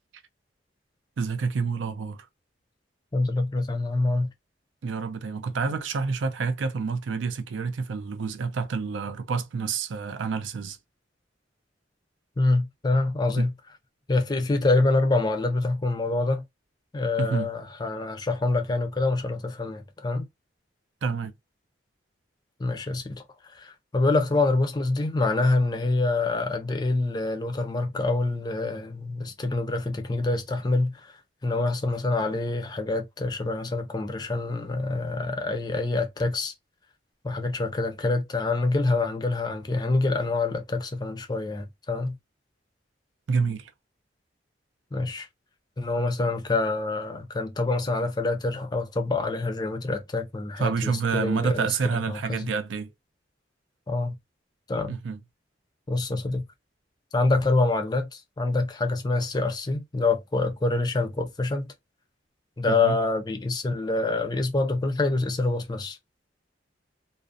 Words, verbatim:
ازيك يا كيمو؟ إيه الاخبار؟ الحمد لله كله تمام يا عم عمرو. يا رب دايما. كنت عايزك تشرح لي شويه حاجات كده في المالتي ميديا سيكيورتي في الجزئيه بتاعه الروبستنس اناليسز. امم تمام عظيم. هي في في تقريبا أربع معادلات بتحكم الموضوع ده. أه هشرحهم لك يعني وكده وإن شاء الله تفهم يعني تمام. تمام. ماشي يا سيدي. فبيقول لك طبعا الروبوستنس دي معناها إن هي قد إيه ال- الوتر مارك أو الستيجنوجرافي تكنيك ده يستحمل إن هو يحصل مثلا عليه حاجات شبه مثلا الكومبريشن، أي أي أتاكس وحاجات شبه كده. كانت هنجيلها هنجيلها هنجي هنيجي لأنواع الأتاكس كمان شوية يعني تمام. جميل. ماشي. إن هو مثلا ك... كان طبق مثلا على فلاتر أو تطبق عليها جيومتري أتاك من ناحية فبيشوف مدى السكيلينج تاثيرها سكيلينج للحاجات وهكذا. دي قد ايه. اه تمام. مهم. بص يا صديقي، عندك أربع معادلات. عندك حاجة اسمها السي ار سي اللي هو correlation coefficient. ده مهم. بيقيس ال... بيقيس برضه كل حاجة، بيقيس الروبوسنس.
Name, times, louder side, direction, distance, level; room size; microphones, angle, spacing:
voice 1, 1.2-2.3 4.8-10.8 13.4-13.5 17.2-17.5 21.0-21.3 43.3-43.7 50.6-52.9 54.9-55.2 62.7-63.0, right 5 dB, 80° right, 0.4 m, -28 dB
voice 2, 3.1-4.3 12.4-13.5 14.1-16.4 16.9-20.3 22.6-23.2 23.5-30.9 31.4-36.5 37.2-42.1 44.9-45.3 45.8-52.5 53.9-54.2 54.7-54.9 55.9-56.4 57.1-61.6 62.6-66.0, left 2 dB, 20° left, 0.4 m, -26 dB
2.4 x 2.0 x 2.4 m
head